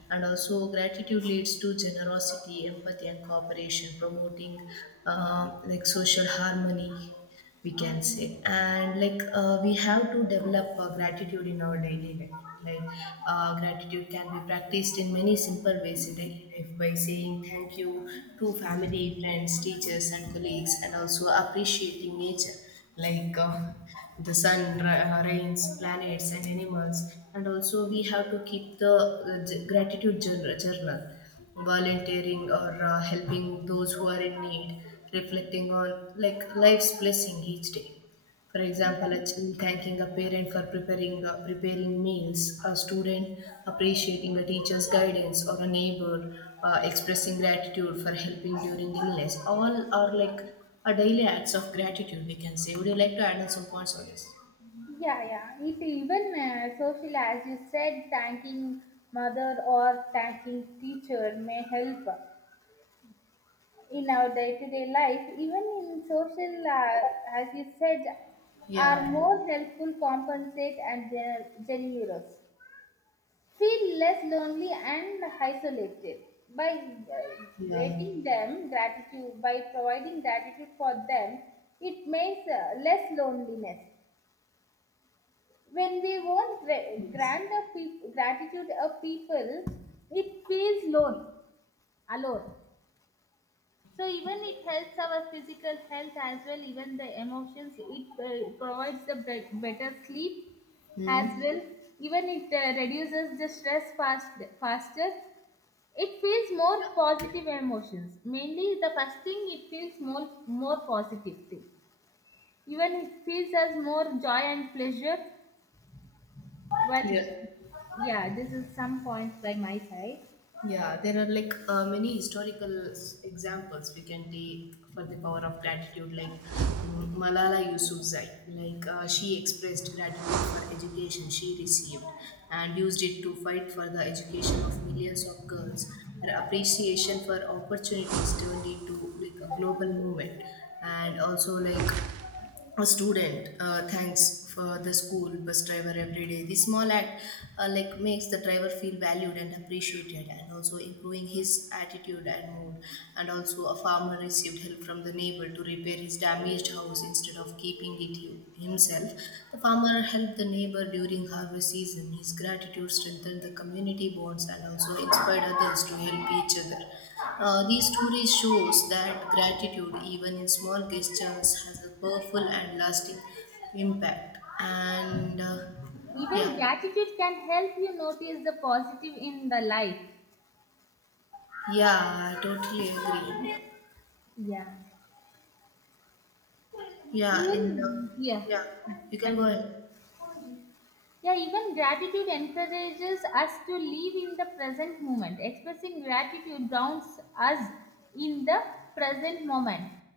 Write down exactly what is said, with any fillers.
And also gratitude leads to generosity, empathy, and cooperation, promoting uh, like social harmony, we can say. And like uh, we have to develop uh, gratitude in our daily life. Like uh, gratitude can be practiced in many simple ways in daily life, by saying thank you to family, friends, teachers, and colleagues, and also appreciating nature, like uh, the sun, ra- uh, rains, planets, and animals. And also we have to keep the uh, j- gratitude jour- journal, volunteering or uh, helping those who are in need, reflecting on like life's blessing each day. For example, a child thanking a parent for preparing uh, preparing meals, a student appreciating a teacher's guidance, or a neighbor uh, expressing gratitude for helping during illness. All are like a daily acts of gratitude, we can say. Would you like to add on some points on this? Yeah, yeah. If even uh, social, as you said, thanking mother or thanking teacher may help in our day-to-day life, even in social, uh, as you said, are Yeah, more helpful, compensate, and gen- generous. Feel less lonely and isolated by uh, yeah, letting them gratitude by providing gratitude for them. It makes uh, less loneliness when we won't gra- yes, grant a peop- gratitude of people. It feels lone alone. So even it helps our physical health as well, even the emotions. It uh, provides the be- better sleep as well. Even it uh, reduces the stress fast faster. It feels more positive emotions. Mainly the first thing, it feels more more positive thing. Even it feels as more joy and pleasure. Well, yeah. yeah, this is some points by my side. Yeah, there are like uh, many historical s- examples we can take for the power of gratitude, like mm, Malala Yousafzai. Like uh, she expressed gratitude for education she received and used it to fight for the education of millions of girls. Her appreciation for opportunities turned into like a global movement. And also like a student uh, thanks for the school bus driver every day. This small act uh, like makes the driver feel valued and appreciated, and also improving his attitude and mood. And also a farmer received help from the neighbor to repair his damaged house instead of keeping it hu- himself. The farmer helped the neighbor during harvest season. His gratitude strengthened the community bonds and also inspired others to help each other. Uh, these stories shows that gratitude, even in small gestures, has a powerful and lasting impact. And uh, Even yeah, gratitude can help you notice the positive in the life. yeah, I totally agree. Yeah. Yeah, in the Even yeah. yeah, you can go Continue. ahead. Yeah, even gratitude encourages us to live in the present moment. Expressing gratitude grounds us in the present moment.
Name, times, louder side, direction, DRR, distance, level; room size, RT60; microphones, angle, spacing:
voice 1, 0.0-7.3 7.6-37.9 38.5-50.5 50.8-54.9 68.6-69.1 77.6-78.0 87.0-87.1 94.4-94.6 100.9-101.3 107.2-107.3 116.7-117.3 117.5-118.1 120.5-124.6 125.0-135.8 136.2-176.5 181.3-183.6 186.7-187.9 188.5-189.7 190.2-190.6, left 5 dB, 75° left, 7 dB, 1.2 m, -30 dB
voice 2, 54.9-58.8 59.1-62.2 63.9-68.1 68.7-72.2 72.7-72.9 73.6-76.2 76.5-81.4 81.8-83.8 85.7-89.8 90.1-91.3 92.1-92.5 94.0-100.4 101.1-101.6 102.0-105.2 105.9-111.6 112.7-115.2 116.4-117.2 118.0-120.2 124.9-125.2 134.7-135.2 135.5-136.3 139.5-139.6 149.9-150.0 167.2-167.7 176.1-180.0 183.4-183.5 184.4-184.8 187.3-188.5 189.2-189.4 191.2-197.0 197.3-197.7 198.1-199.9, left 2 dB, 15° left, 9 dB, 0.7 m, -31 dB
sound 1, 126.4-127.4 130.1-131.4 134.3-135.5 138.0-139.2 141.6-142.6, right 7 dB, 75° right, 0.4 m, -33 dB
18.0 x 15.0 x 3.1 m, 0.83 s
head